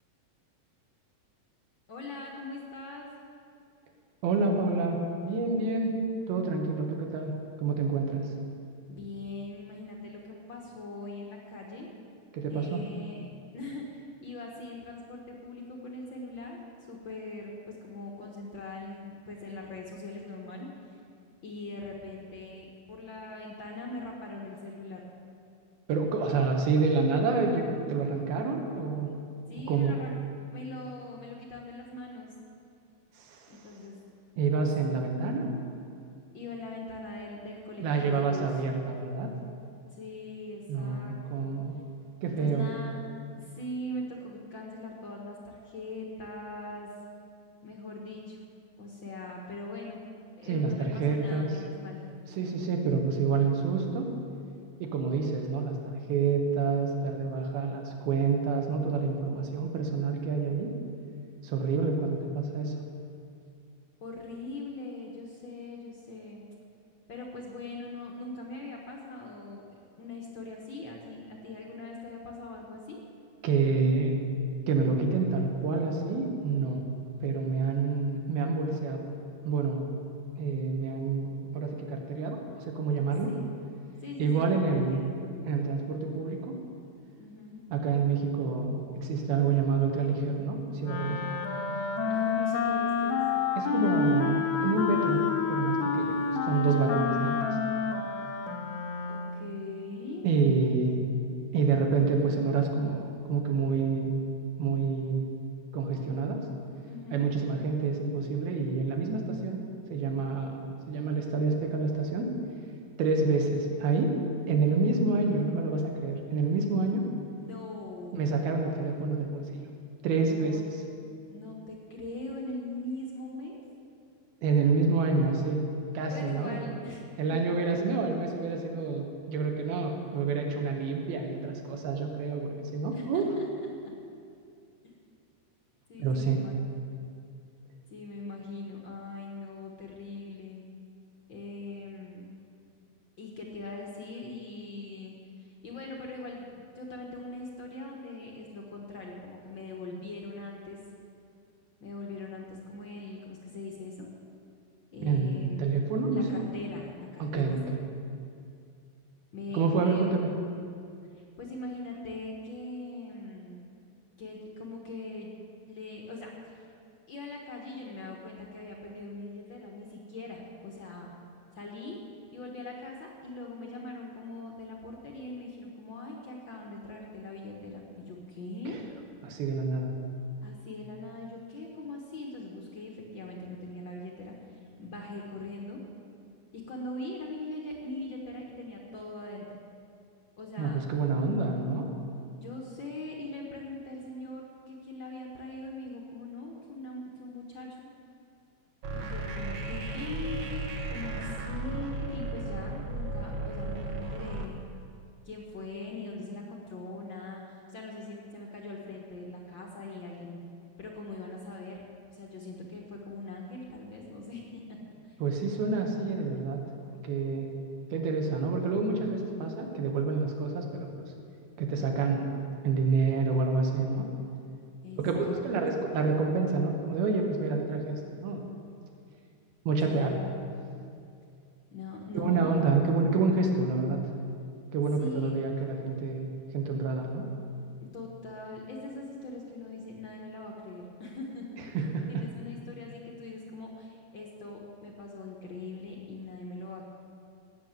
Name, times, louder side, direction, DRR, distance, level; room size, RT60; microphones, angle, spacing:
voice 1, 1.9-3.1 8.9-11.9 12.5-13.3 13.5-16.6 16.9-20.7 21.4-25.1 29.5-30.2 30.5-32.3 33.5-34.0 36.3-38.5 39.9-41.5 42.3-43.0 43.3-46.9 47.6-48.4 48.8-50.0 50.4-52.0 64.0-66.4 67.1-73.0 83.3-83.4 84.0-85.2 87.2-87.6 92.1-93.2 99.1-100.3 106.9-107.3 117.4-118.3 120.3-120.6 121.3-123.6 126.1-127.0 127.3-127.5 132.9-133.9 135.9-136.6 137.9-140.6 141.3-142.3 143.2-150.8 151.8-154.1 154.9-155.8 156.1-157.6 159.3-160.1 161.1-163.6 164.2-165.3 165.7-166.7 167.1-171.1 171.5-172.0 172.3-178.8 180.4-184.4 184.8-185.8 186.5-189.5 190.4-190.9 192.3-197.9 198.9-204.6 205.2-210.4 210.8-214.8 215.1-215.2 224.8-225.4 225.7-225.8 229.8-230.4 231.7-232.6 235.0-235.4 237.8-241.6 242.1-246.9, left 2 dB, 65° left, -1 dB, 1.1 m, -41 dB
voice 2, 4.2-6.0 6.3-8.3 12.3-12.8 25.9-29.1 29.7-30.0 33.2-33.5 34.4-35.5 37.8-39.3 40.7-41.8 42.2-42.7 50.4-51.5 52.3-54.1 54.8-60.7 61.4-62.7 73.4-74.2 74.7-76.8 77.2-79.1 79.4-79.8 80.4-83.3 84.2-85.1 85.4-86.6 87.7-91.3 93.6-96.2 96.5-97.5 100.2-101.0 101.5-104.2 104.6-105.3 105.7-106.4 107.1-109.6 109.9-112.3 113.0-114.1 114.5-117.0 118.1-119.6 120.0-120.6 124.4-125.6 125.9-126.6 127.2-133.3 136.0-136.4 155.0-156.4 157.2-157.8 159.5-160.3 179.2-179.9 190.6-191.9 215.2-216.6 217.0-217.5 217.9-220.9 221.6-224.1 225.0-228.4 229.7-230.2 232.1-234.1 234.7-237.2 241.7-242.2, right 4 dB, 80° right, 2 dB, 3.4 m, -28 dB
Wind instrument woodwind instrument, 90.8-99.5, left 6 dB, 85° left, 2.8 m, -29 dB
sound 1, 198.8-204.4, right 2 dB, 65° right, 1.5 m, -35 dB
17.0 x 6.8 x 8.9 m, 2.4 s
omnidirectional pair, 4.3 m